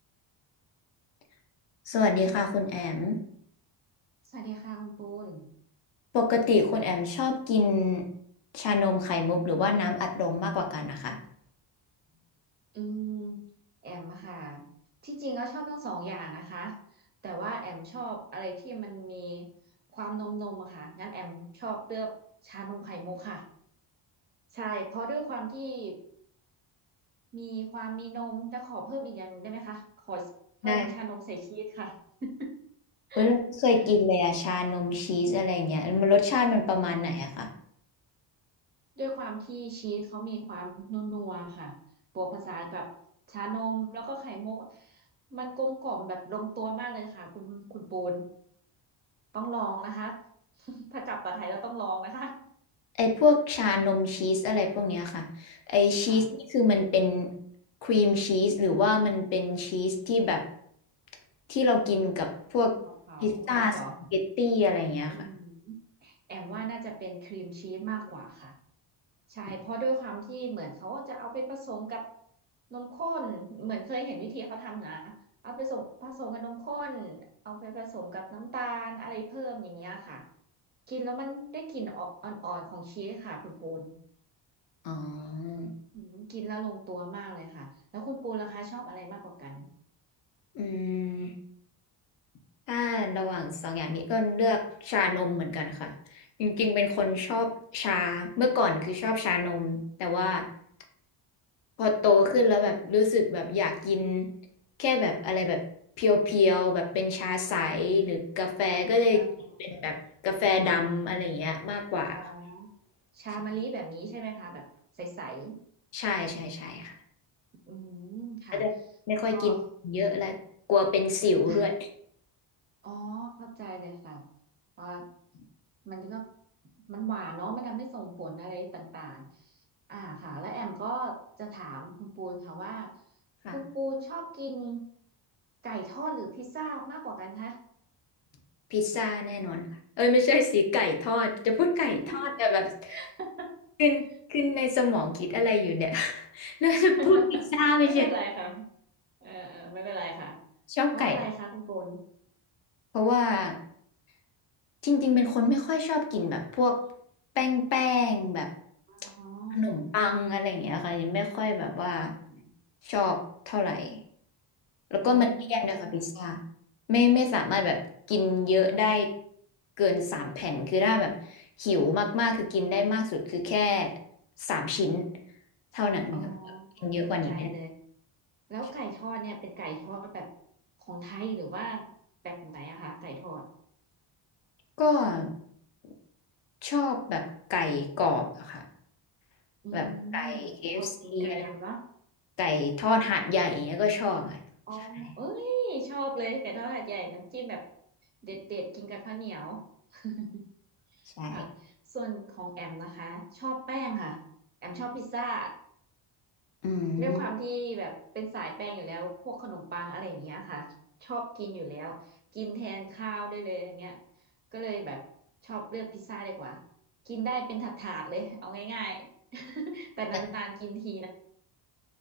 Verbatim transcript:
สวัสดีค่ะคุณแอมสวัสดีค่ะคุณปูนปกติคุณแอมชอบกินชานมไข่มุกหรือว่าน้ำอัดลมมากกว่ากันนะคะอืมแอมอะค่ะที่จริงก็ชอบทั้งสองอย่างนะคะแต่ว่าแอมชอบอะไรที่มันมีความนมนมอะค่ะงั้นแอมชอบเลือกชานมไข่มุกค่ะใช่เพราะด้วยความที่มีความมีนมจะขอเพิ่มอีกอย่างหนึ่งได้ไหมคะขอเพิ่ได้มชานมใส่ชีสค่ะเอ้ยเคยกินเลยอะชานมชีสอะไรเงี้ยมันรสชาติมันประมาณไหนอะคะด้วยความที่ชีสเขามีความนัวๆค่ะบวกผสานกับชานมแล้วก็ไข่มุกมันกลมกล่อมแบบลงตัวมากเลยค่ะคุณคุณปูน ต้องลองนะคะถ้ากลับมาไทยแล้วต้องลองนะคะไอพวกชานมชีสอะไรพวกเนี้ยค่ะไอชีสนี่ค่ะคือมันเป็นครีมชีสหรือว่ามันเป็นชีสที่แบบที่เรากินกับพวกเผาพิซซ่าสๆเหรอปาเกตตี้อะไรเงี้ยอืค่ะมแอมว่าน่าจะเป็นครีมชีสมากกว่าค่ะใช่เพราะด้วยความที่เหมือนเขาจะเอาไปผสมกับนมข้นเหมือนเคยเห็นวิธีเขาทำนะเอาไปผสมผสมกับนมข้นเอาไปผสมกับน้ำตาลอะไรเพิ่มอย่างเงี้ยค่ะกินแล้วมันได้กลิ่นออกอ่อนๆของชีสค่ะคุณปูนอ๋อ อืมกินแล้วลงตัวมากเลยค่ะแล้วคุณปูนล่ะคะชอบอะไรมากกว่ากัน อืมถ้าระหว่างสองอย่างนี้ก็เลือกชานมเหมือนกันค่ะจริงๆเป็นคนชอบชาเมื่อก่อนคือชอบชานมแต่ว่าพอโตขึ้นแล้วแบบรู้สึกแบบอยากกินแค่แบบอะไรแบบเพียวๆแบบเป็นชาใสหรือกาแฟก็เลยกินเป็นแบบกาแฟดำอะไรอย่างเงี้ยมากกว่าอ๋อชามะลิแบบนี้ใช่ไหมคะแบบใสใช่ใช่ใช่ค่ะๆอืมค่ะก็จะไม่ค่อยก็กินเยอะแล้วกลัวเป็นสิวด้วยอ๋อเข้าใจเลยค่ะว่ามันก็มันหวานเนาะมันทำให้ส่งผลอะไรต่างๆอ่าค่ะแล้วแอมก็จะถามคุณปูนค่ะว่าคุณปูค่ะนชอบกินไก่ทอดหรือพิซซ่ามากกว่ากันคะพิซซ่าแน่นอนค่ะเอ้ยไม่ใช่สิไก่ทอดจะพูดไก่ทอดแต่แบบ ขึ้นขึ้นในสมองคิดอะไรอยู่เนี่ยแล้วจะพูดพิซซ่าไม่ไม่ใช่เป็นไรค่ะเออเออไม่เป็นไรค่ะชอบไก่เพราะอะไรคะคุณปูนเพราะว่าจริงๆเป็นคนไม่ค่อยชอบกินแบบพวกแป้งแป้งแบบอ๋ขนมอ ปังอะไรอย่างเงี้ยค่ะยังไม่ค่อยแบบว่าชอบเท่าไหร่แล้วก็มันเลี่ยนนะคะพิซซ่าไม่ไม่สามารถแบบกินเยอะได้เกินสามแผ่นคือถ้าแบบหิวมากๆคือกินได้มากสุดคือแค่สามชิ้นเท่านั้นอ๋อค่ะกินเยอะกเข้าใจว่านี้ไม่ได้ เลยแล้วไก่ทอดเนี่ยเป็นไก่ทอดแบบของไทยหรือว่าแบบไหนอะคะไก่ทอดก็ชอบแบบไก่กรอบอะค่ะอืแบบไก่ มชอบกิ เค เอฟ ซี นไก่อะไรดำวะไก่ทอดหาดใหญ่เนี้ยก็ชอบค่ะอ๋อใช่เอ้ยชอบเลยไก่ทอดหาดใหญ่น้ำจิ้มแบบเด็ดเด็ดกินกับข้าวเหนียว ใช่ ค่ะส่วนของแอมนะคะชอบแป้งค่ะแอมชอบพิซซ่า อืด้วยความมที่แบบเป็นสายแป้งอยู่แล้วพวกขนมปังอะไรอย่างเงี้ยค่ะชอบกินอยู่แล้วกินแทนข้าวได้เลยอย่างเงี้ยก็เลยแบบชอบเลือกพิซซ่าดีกว่ากินได้เป็นถาดๆเลยเอาง่ายๆแต่นานๆกินทีนะ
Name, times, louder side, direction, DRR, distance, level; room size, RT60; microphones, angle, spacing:
voice 1, 1.9-3.2 6.1-8.0 8.5-11.2 30.6-30.9 33.2-37.5 53.0-56.2 56.5-57.3 57.8-60.4 61.5-62.7 63.2-63.8 64.1-65.3 84.8-85.7 90.6-91.3 92.7-100.5 101.8-104.3 104.8-105.6 106.0-109.2 109.6-110.0 110.2-112.3 115.9-116.9 118.5-118.7 119.1-119.5 119.8-120.4 120.7-121.7 133.4-133.6 138.7-139.7 140.0-143.0 143.8-144.0 144.3-148.1 150.8-151.2 152.9-153.6 154.8-156.8 157.4-158.5 159.5-162.1 162.8-163.2 163.5-164.0 164.9-166.4 166.9-167.8 168.1-169.1 169.8-173.9 174.4-175.1 175.7-176.3 176.8-177.5 184.8-185.3 186.6-187.2 187.5-188.6 189.7-189.9 190.1-191.4 192.4-194.4 201.2-201.4 206.6-207.2, left 4 dB, 70° left, 4 dB, 0.6 m, -26 dB
voice 2, 4.3-5.5 12.7-13.4 13.8-14.7 15.0-16.7 17.2-19.5 19.9-22.1 22.4-23.4 24.5-26.0 27.3-29.8 30.1-30.3 30.6-31.9 32.2-32.5 33.1-33.3 39.0-41.8 42.1-42.9 43.3-45.0 45.3-48.2 49.3-50.2 50.6-52.3 56.1-56.2 63.1-64.0 65.1-68.5 69.3-72.0 72.7-75.1 75.4-80.2 80.9-84.0 85.9-89.7 109.1-109.3 112.1-112.7 113.1-114.6 115.0-115.6 117.7-118.6 119.3-119.6 121.5-121.7 122.8-124.3 124.8-125.1 125.9-126.2 126.9-129.2 129.9-132.9 133.5-134.8 135.6-137.6 141.9-142.2 142.9-143.5 147.0-147.4 147.8-148.7 149.2-150.4 150.9-152.0 158.9-159.8 162.1-162.5 165.0-165.6 165.9-166.0 176.1-177.7 178.5-180.3 180.9-181.8 182.2-183.4 189.6-191.8 194.7-197.6 198.2-199.6 199.9-200.4 201.3-204.2 204.6-205.5 207.0-210.7 211.0-214.0 214.5-215.0 215.4-216.6 217.1-219.1 219.3-221.1, right 3 dB, 25° right, 1 dB, 0.4 m, -37 dB
2.6 x 2.1 x 2.3 m, 0.63 s
cardioid pair, 130°, 44 cm